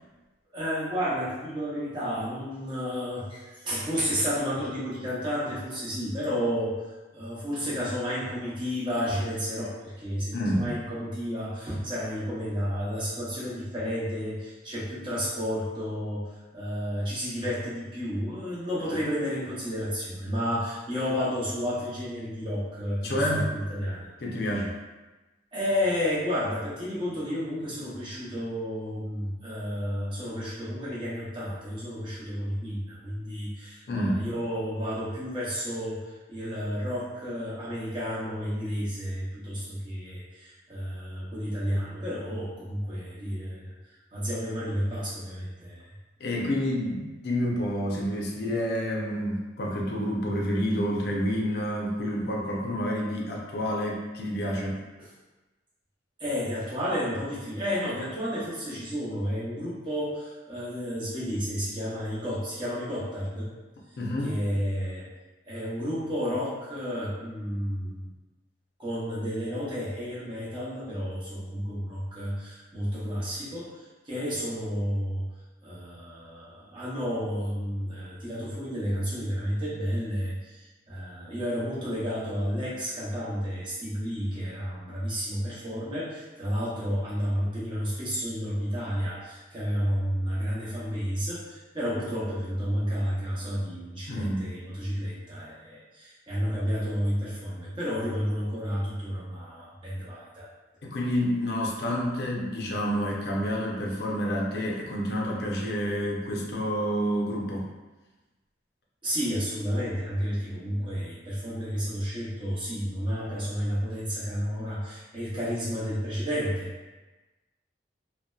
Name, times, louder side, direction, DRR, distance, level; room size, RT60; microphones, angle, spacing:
voice 1, 0.5-16.3 16.5-24.1 25.5-43.7 44.1-45.9 55.0-55.1 56.2-63.5 64.2-65.1 65.5-68.1 68.8-75.3 75.6-100.5 109.0-116.9, equal, 25° right, -8 dB, 0.7 m, -31 dB
voice 2, 10.3-10.7 23.0-23.5 24.2-24.7 33.9-34.3 46.2-54.8 64.0-64.3 94.1-94.5 100.8-107.7, equal, 55° left, -2 dB, 0.4 m, -29 dB
2.6 x 2.1 x 2.2 m, 1.2 s
head